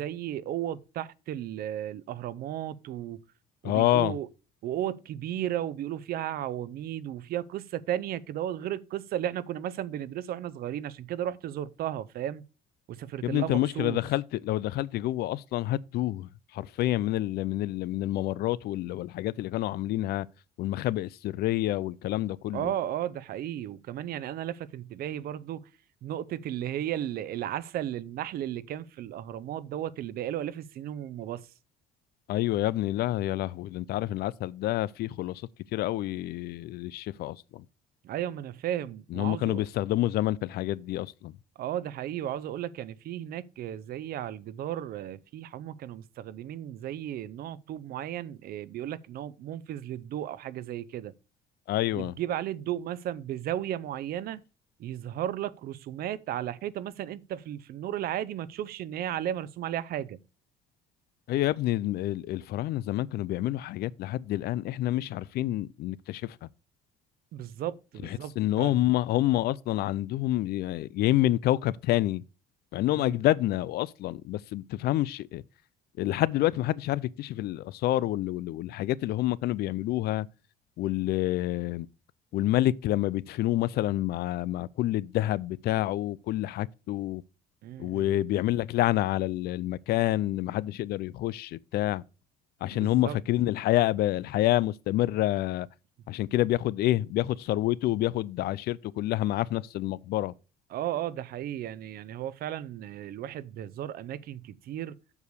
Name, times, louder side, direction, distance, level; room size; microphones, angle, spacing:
voice 1, 0.0-3.2 3.6-4.3 4.6-12.4 12.9-14.0 22.5-25.7 26.0-31.5 38.0-39.7 41.6-51.1 51.9-54.4 54.8-60.2 67.3-68.8 72.9-73.1 87.6-88.1 92.7-93.2 100.7-105.0, right 11 dB, 65° right, 0.6 m, -34 dB
voice 2, 3.6-4.1 13.2-20.3 20.6-22.7 32.3-35.4 35.7-37.7 39.1-41.3 51.7-52.1 61.3-66.4 68.0-72.2 72.7-75.4 76.0-80.3 80.8-81.9 82.3-87.2 87.8-92.0 92.6-95.7 96.1-100.3, left 15 dB, 70° left, 0.4 m, -28 dB
6.9 x 4.8 x 6.6 m
cardioid pair, 110°, 17 cm